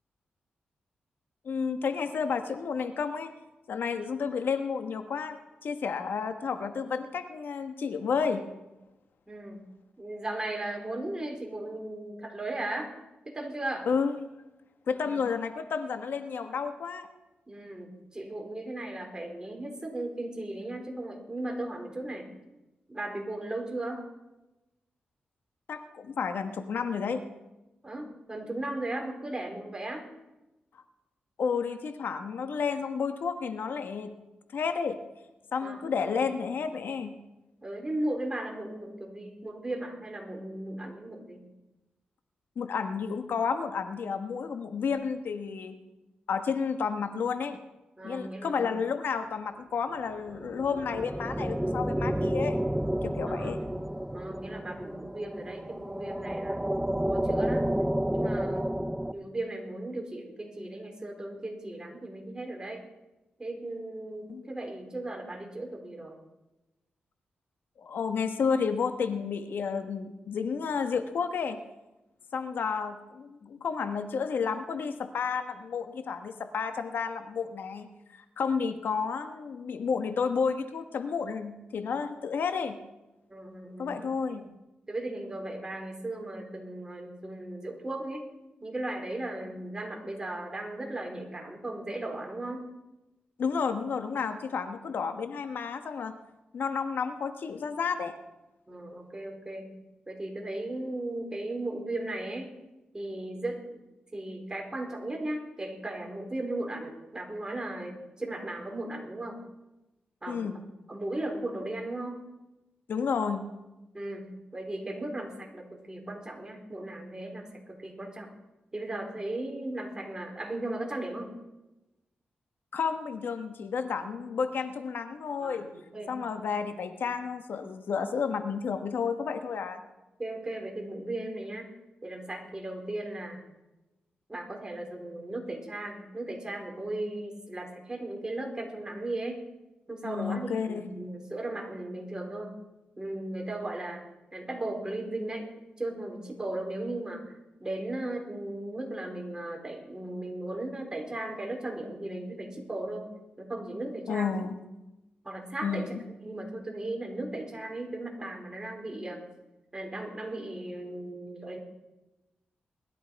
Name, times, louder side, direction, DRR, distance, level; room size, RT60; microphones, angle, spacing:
voice 1, 1.4-3.3 3.7-8.4 13.9-14.1 14.9-17.1 25.7-27.2 31.4-34.1 34.5-35.0 35.5-37.1 42.6-45.8 46.3-47.6 48.0-52.6 53.0-53.6 64.3-64.4 67.8-71.6 72.3-82.8 83.8-84.4 93.4-96.2 96.5-98.1 110.3-110.6 112.9-113.4 122.7-125.7 126.1-129.8 140.0-140.9 154.1-154.6 155.6-155.9, left 6 dB, 75° left, 7 dB, 1.3 m, -31 dB
voice 2, 9.3-9.7 10.0-12.9 13.2-13.9 15.0-15.2 17.5-22.3 22.9-24.0 27.8-30.1 35.6-36.2 37.6-41.4 48.0-48.8 53.3-53.8 54.1-56.6 57.1-57.7 58.1-62.8 63.4-66.2 83.3-84.1 84.4-84.5 84.9-88.3 88.6-92.7 98.7-99.8 100.1-102.5 102.9-103.8 104.1-109.4 110.2-110.5 110.9-112.2 113.9-118.3 118.7-121.4 125.4-126.2 130.2-131.7 132.0-133.4 134.3-139.4 139.9-142.6 143.0-144.0 144.3-145.5 145.8-147.3 147.6-153.1 153.4-154.3 155.2-155.9 156.2-159.2 159.7-161.6, right 1 dB, 20° right, 1 dB, 4.2 m, -36 dB
ab ghost atmos, 50.3-59.1, right 1 dB, 5° right, 0.7 m, -30 dB
20.5 x 13.0 x 4.7 m, 0.99 s
cardioid pair, 80°, 3 cm